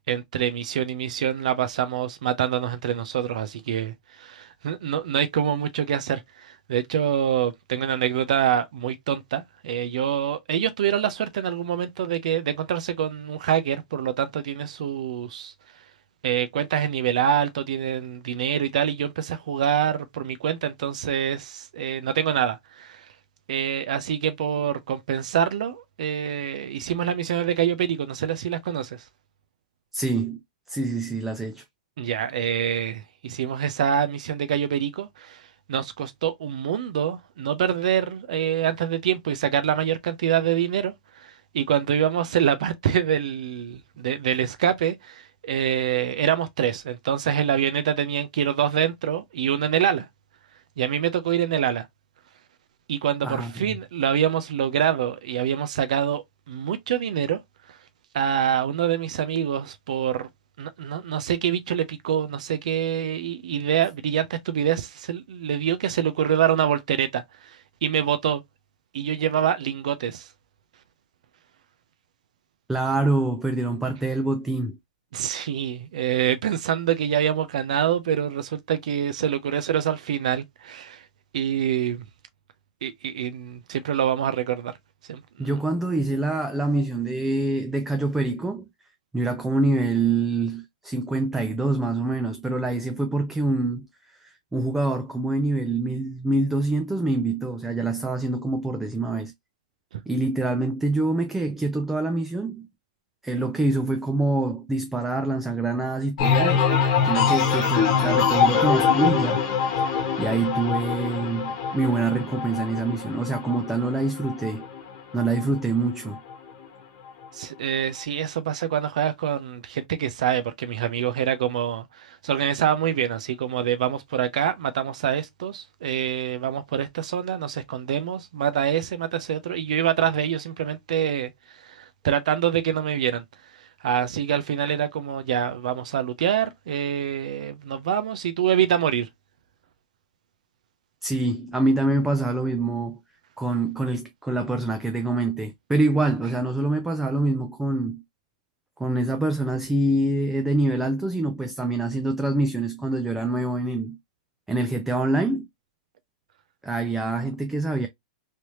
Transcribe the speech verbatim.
entre misión y misión la pasamos matándonos entre nosotros, así que no, no hay como mucho que hacer. De hecho, tengo una anécdota muy tonta. Eh, yo, ellos tuvieron la suerte en algún momento de que, de encontrarse con un hacker, por lo tanto tiene sus eh, cuentas en nivel alto, tienen dinero y tal, y yo empecé a jugar por mi cuenta, entonces eh, no tengo nada. Eh, así que por compensarlo, eh, hicimos las misiones de Cayo Perico, no sé si las conoces. Sí, sí, sí, sí, las he hecho. Ya, eh, hicimos esa misión de Cayo Perico. Nos costó un mundo no perder eh, antes de tiempo y sacar la mayor cantidad de dinero. Y cuando íbamos en la parte del, de- del escape, eh, éramos tres. Entonces en la avioneta tenían que ir dos dentro y uno en el ala. Y a mí me tocó ir en el ala. Y cuando por Ah, fin lo habíamos logrado y habíamos sacado mucho dinero, a uno de mis amigos por... No, no- no sé qué bicho le picó, no sé qué i- idea, brillante estupidez se le dio que se le ocurrió dar una voltereta y me botó y yo llevaba lingotes. claro, perdieron parte del botín. Sí, eh, pensando que ya habíamos ganado, pero resulta que se le ocurrió hacer eso al final y, y- y- y siempre lo vamos a recordar. Siem- Yo no- cuando hice la, la misión de, de Cayo Perico, yo era como nivel cincuenta y dos más o menos, pero la hice fue porque un, un jugador como de nivel mil mil doscientos me invitó, o sea, ya la estaba haciendo como por décima vez. Y literalmente yo me quedé quieto toda la misión. Él lo que hizo fue como disparar, lanzar granadas y todo. Yo me quedé quieto, o sea, recogí lo que más pude y ya. Y ahí tuve mi buena recompensa en esa misión. O sea, como tal no la disfruté, no la disfruté mucho. S- eh, sí, eso pasa cuando juegas con gente que sabe, porque mis amigos era como, se organizaba muy bien, así como de vamos por acá, matamos a estos, eh, vamos por esta zona, nos escondemos, mata a ese, mata a ese otro, y yo iba atrás de ellos simplemente tratando de que no me vieran. Así que al final era como, ya, vamos a lootear, eh, nos vamos y tú evita morir. Sí, a mí también me pasaba lo mismo con, con, el, con la persona que te comenté. Pero igual, o sea, no solo me pasaba lo mismo con, con esa persona así de, de nivel alto, sino pues también haciendo transmisiones cuando yo era nuevo en el, en el G T A Online. Había gente que sabía.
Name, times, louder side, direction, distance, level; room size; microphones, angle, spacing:
voice 1, 0.0-15.5 16.2-23.1 23.5-29.0 32.0-35.4 35.7-50.1 50.8-51.9 52.9-56.2 56.5-57.4 57.7-57.8 58.1-60.3 60.6-68.4 68.9-70.3 75.1-81.0 81.3-82.0 82.8-84.7 85.1-85.5 117.3-131.3 131.6-133.2 133.8-139.1, right 9 dB, 75° right, 0.5 m, -25 dB
voice 2, 29.9-30.4 30.7-31.6 53.2-53.8 72.7-74.8 85.4-88.7 89.1-99.3 100.1-102.7 103.2-106.7 107.0-109.4 110.2-114.7 115.1-116.2 141.0-143.0 143.4-148.0 148.8-154.0 154.5-155.5 156.6-157.9, right 2 dB, 5° right, 0.4 m, -25 dB
sound 1, 106.2-115.7 116.1-116.7, left 6 dB, 45° left, 1.3 m, -24 dB
3.3 x 2.7 x 3.0 m
supercardioid pair, 160°, 4 cm